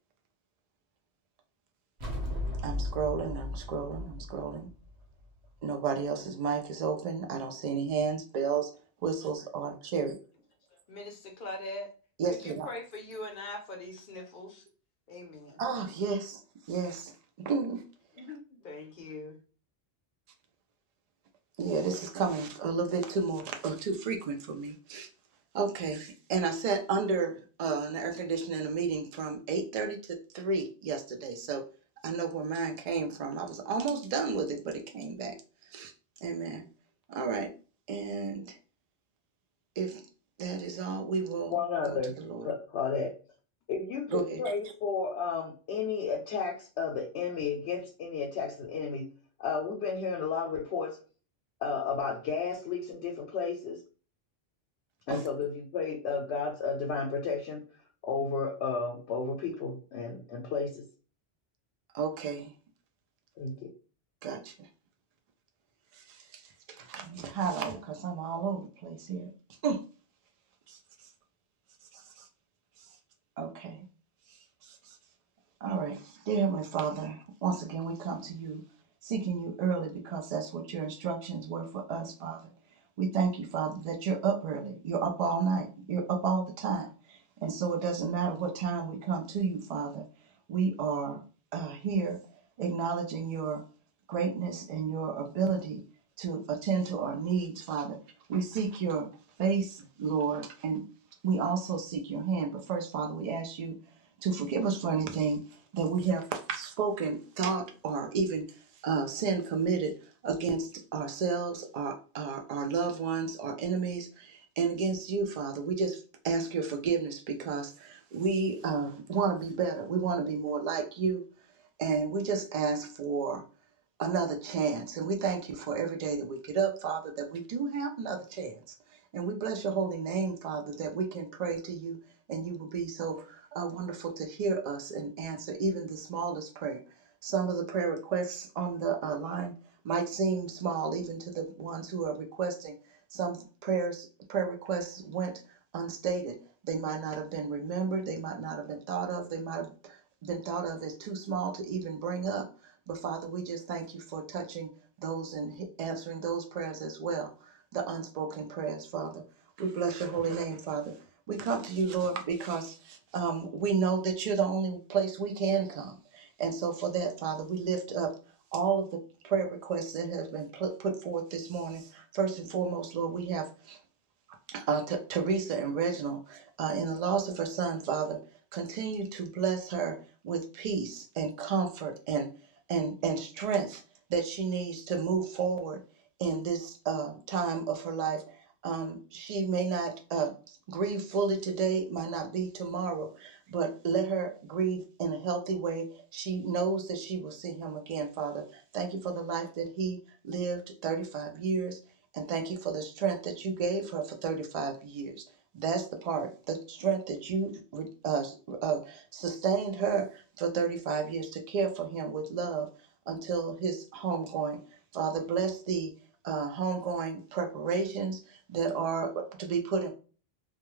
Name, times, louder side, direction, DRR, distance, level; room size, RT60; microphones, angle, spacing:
sound 1, 2.0-5.4, left 1 dB, 85° right, 1.0 m, -36 dB
voice 1, 2.6-4.7 5.6-8.7 9.0-10.2 12.2-12.7 15.6-16.4 16.7-17.1 17.4-17.8 21.6-25.1 25.5-31.6 32.0-35.4 35.7-35.9 36.2-36.7 37.1-37.5 37.9-38.6 39.8-40.0 40.4-41.5 41.8-42.5 44.1-44.4 55.1-55.2 61.9-62.5 64.2-64.7 66.0-66.5 66.8-69.3 69.6-69.8 70.7-70.8 71.9-72.2 73.4-73.9 74.6-75.0 75.6-78.6 79.0-82.5 83.0-90.1 90.5-91.2 91.5-92.2 92.6-93.6 94.1-95.8 96.2-98.0 98.3-99.1 99.4-100.8 101.2-103.8 104.2-105.4 105.7-108.5 108.8-109.9 110.2-121.2 121.8-123.5 124.0-128.7 129.1-132.0 132.3-136.8 137.2-139.5 139.8-142.8 143.1-145.4 145.7-146.4 146.6-152.5 152.9-154.7 155.0-159.2 159.6-161.0 161.3-168.1 168.5-173.8 174.5-178.2 178.5-180.0 180.2-182.3 182.7-183.8 184.1-185.8 186.2-200.0 200.2-201.8 202.1-205.2 205.5-212.7 213.1-214.6 214.9-215.9 216.2-219.9, right 5 dB, 55° right, 5 dB, 0.4 m, -32 dB
voice 2, 10.9-11.9 12.3-14.6 15.1-15.6 18.1-19.4, left 2 dB, 60° left, 3 dB, 0.7 m, -42 dB
voice 3, 41.5-42.1 42.4-43.1 43.7-49.1 49.4-51.0 51.6-53.8 55.1-57.6 58.0-60.8 63.4-63.7, left 5 dB, 90° left, 1 dB, 0.9 m, -32 dB
2.3 x 2.1 x 3.0 m, 0.36 s
omnidirectional pair, 1.1 m